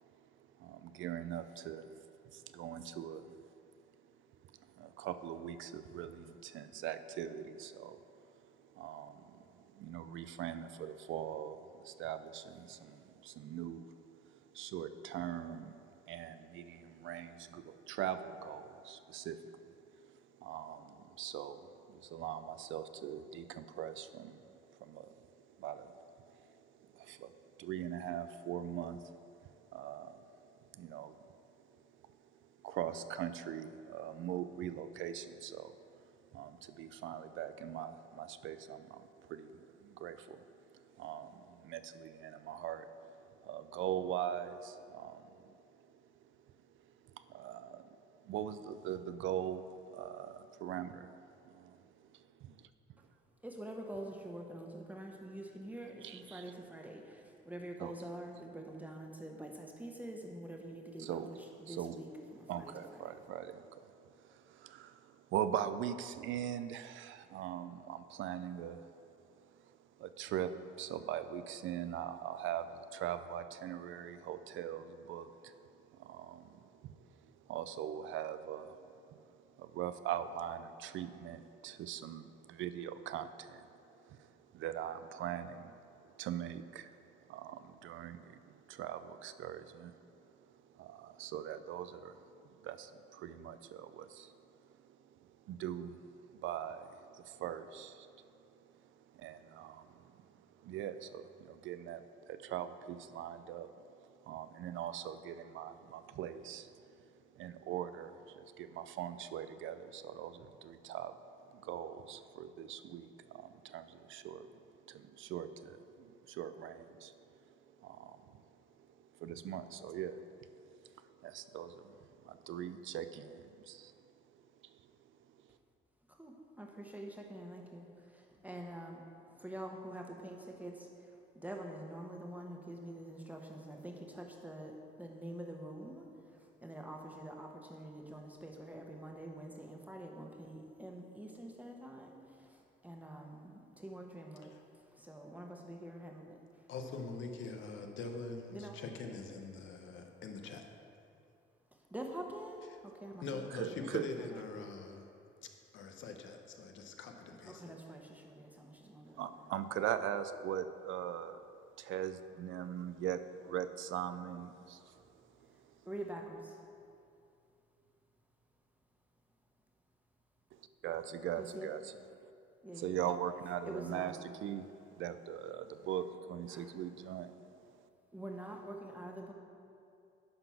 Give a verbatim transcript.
um, gearing up to go into a, a couple of weeks of really intense activity. So, um, you know, reframing for the fall, establishing some, some new short-term and medium-range travel goals specifically. Um, so just allowing myself to decompress from, from a, about a, a three and a half, four month, uh, you know, cross-country uh, move relocation. So um, to be finally back in my, my space, I'm, I'm pretty grateful, um, mentally and in my heart. Uh, goal-wise, um, uh, what was the, the, the goal uh, parameter? It's whatever goals that you're working on. So the parameters we use in here is from Friday to Friday. Whatever your goals are, we break them down into bite-sized pieces and whatever you need to get so, accomplished this so, week. Okay, Friday, Friday, okay. Well, by week's end, um, I'm planning a, a trip. So by week's end, I'll, I'll have the travel itinerary, hotels booked. Um, also, we'll have a, a rough outline of treatment to some video content that I'm planning to make um, during the travel excursion. Uh, so that those are, that's pretty much uh, what's due by the first. And um, yeah, so you know, getting that, that travel piece lined up, um, and then also getting my, my place in order, just get my feng shui together. So those are the three top goals for this week um, in terms of short to short to short range um, for this month. So yeah, that's those are my three check-ins. Cool. I appreciate you checking in. Thank you. And um, for y'all who have the pink tickets, Devlin is normally the one who gives me these instructions. And I think you touch the the name of the room, and then it offers you the opportunity to join the space. We're here every Monday, Wednesday, and Friday at one p.m. Eastern Standard Time. And um, teamwork, dreamwork. So one of us will be here handling it. Also, Malikia, uh, Devlin's you know, check-in is in the in the chat. Dev popped in? Okay. I'm no, no, she put it in our uh, our side chat, so I just copied and pasted. Okay, that's right. She should be telling me she's going to do it. Um, could I ask what uh, Tesnim Yet Retsam means? Read it backwards. Gotcha, gotcha, gotcha. Yeah, so y'all working out of the Master Key, that the the book, twenty-six week joint? We're not working out of the book.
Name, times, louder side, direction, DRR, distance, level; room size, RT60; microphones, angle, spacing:
voice 1, 0.0-3.5 4.6-29.1 29.4-31.8 32.1-32.2 32.4-46.0 46.7-46.8 47.0-52.7 56.0-56.4 57.8-57.9 61.0-61.3 61.7-62.0 62.5-90.1 90.7-111.2 111.5-118.4 118.8-120.2 120.7-123.9 124.3-124.8 125.1-125.5 153.5-154.0 159.1-161.4 161.8-165.0 165.6-165.7 170.5-171.9 172.2-172.3 172.8-177.9, right 10 dB, 75° right, 12 dB, 0.4 m, -42 dB
voice 2, 53.4-63.0 126.1-129.0 129.3-146.7 148.5-148.8 151.7-153.9 154.3-154.4 157.4-159.5 165.5-166.6 171.4-171.7 172.6-173.1 173.6-174.3 176.5-176.8 178.1-179.3, right 1 dB, 10° right, 1 dB, 1.2 m, -47 dB
voice 3, 146.7-150.6 153.2-155.0 155.7-157.7, left 4 dB, 75° left, 5 dB, 0.9 m, -43 dB
10.5 x 3.9 x 5.8 m, 2.6 s
cardioid pair, 90°, 20 cm